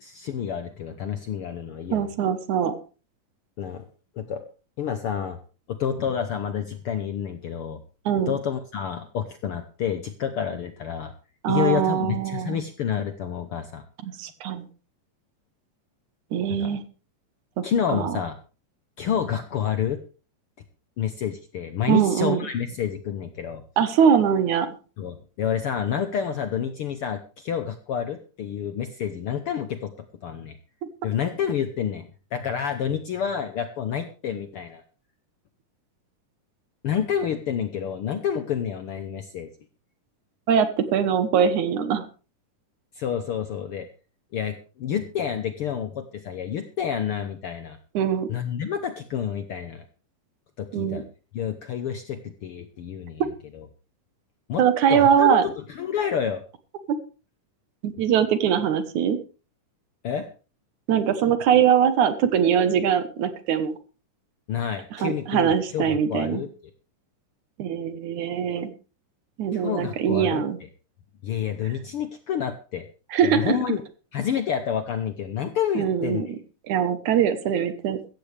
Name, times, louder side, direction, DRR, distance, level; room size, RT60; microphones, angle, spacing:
voice 1, 0.0-2.1 3.6-3.9 4.2-4.4 4.8-5.4 5.7-7.8 8.3-11.1 11.5-13.9 16.5-16.7 17.6-18.3 19.0-20.0 21.0-23.6 25.0-29.9 30.2-30.6 31.0-34.8 36.8-39.5 42.9-43.9 44.3-47.8 48.3-49.8 50.6-51.0 51.3-53.7 54.5-56.4 60.0-60.3 64.5-66.5 69.5-70.4 71.2-72.9 73.2-73.8 74.1-76.2, left 8 dB, 70° left, 8 dB, 1.3 m, -29 dB
voice 2, 1.9-2.7 8.1-8.3 11.4-12.6 14.0-14.7 16.3-16.8 17.9-18.2 21.9-22.4 23.8-24.7 40.5-42.1 47.9-48.3 50.7-51.0 54.6-55.4 56.9-57.0 57.8-59.2 60.9-63.7 65.0-66.4 67.6-68.7 69.4-70.6 73.1-73.6 75.8-76.3 76.7-78.0, right 8 dB, 70° right, 11 dB, 2.6 m, -22 dB
15.5 x 14.5 x 3.4 m, 0.35 s
omnidirectional pair, 3.7 m